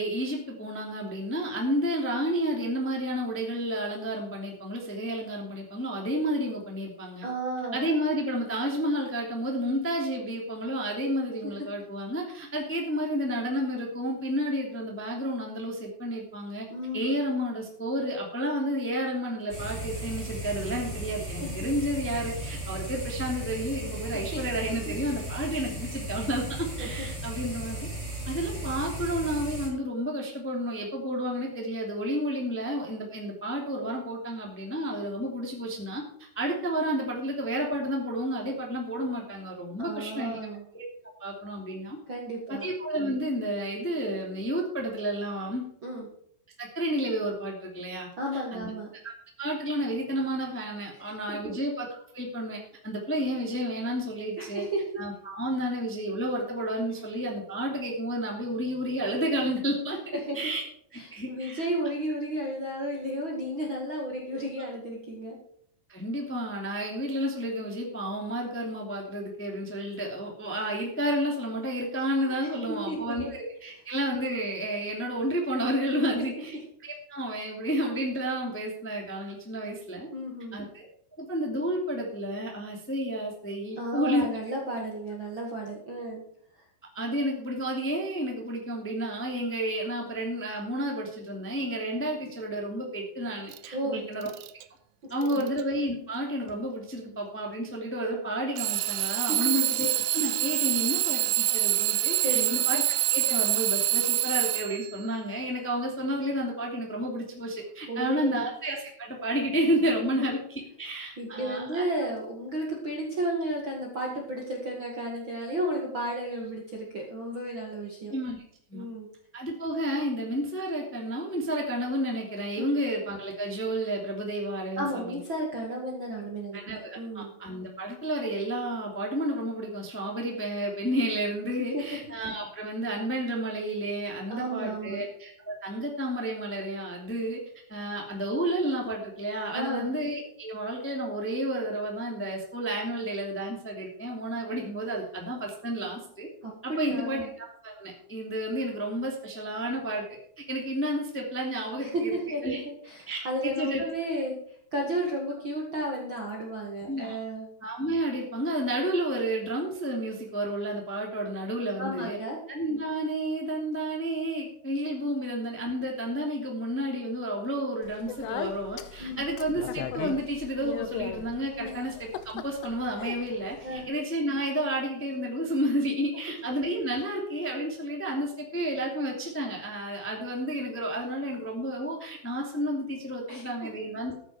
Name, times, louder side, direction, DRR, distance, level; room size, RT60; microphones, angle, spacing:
voice 1, 0.0-7.3 7.7-16.7 16.9-27.9 28.3-40.4 40.7-40.8 41.2-42.0 42.5-45.6 46.6-48.1 48.3-48.7 49.0-49.1 49.4-54.6 55.0-60.6 61.1-61.7 65.9-80.1 80.5-80.9 81.2-84.2 86.9-94.3 95.1-102.8 103.1-111.8 118.1-118.4 118.7-118.9 119.3-125.2 126.5-137.4 137.7-146.3 146.6-150.0 150.4-152.1 152.4-152.6 153.1-153.8 154.1-154.2 156.9-157.2 157.6-162.2 162.5-184.2, right 1 dB, 5° left, 0 dB, 1.7 m, -31 dB
voice 2, 7.2-7.9 16.7-17.1 21.4-21.5 24.3-24.4 24.8-24.9 26.8-27.1 39.8-40.6 42.1-42.7 45.8-46.1 48.2-48.9 50.9-51.0 51.3-51.5 54.4-54.9 60.3-60.4 60.9-65.4 72.2-72.3 72.7-73.3 76.2-76.3 80.1-80.6 83.8-86.2 86.5-86.6 93.7-94.1 95.3-95.5 102.1-102.6 107.9-108.5 111.2-118.2 118.7-119.1 122.6-122.7 124.8-127.3 131.7-131.8 134.3-135.0 139.5-139.9 146.4-147.3 151.8-157.5 161.8-162.4 169.0-169.2 171.6-171.7 173.6-173.9 183.3-183.4, right 1 dB, 40° right, -2 dB, 2.1 m, -33 dB
sound 1, 19.5-29.7, right 1 dB, 20° right, 6.6 m, -36 dB
Alarm / Clock, 93.5-93.7 94.2-94.6 95.2-95.6 96.5-96.6 98.6-105.0, right 18 dB, 85° right, 2.1 m, -26 dB
Speech, 167.8-173.9, left 10 dB, 85° left, 3.0 m, -38 dB
14.0 x 8.9 x 5.0 m, 0.67 s
omnidirectional pair, 4.8 m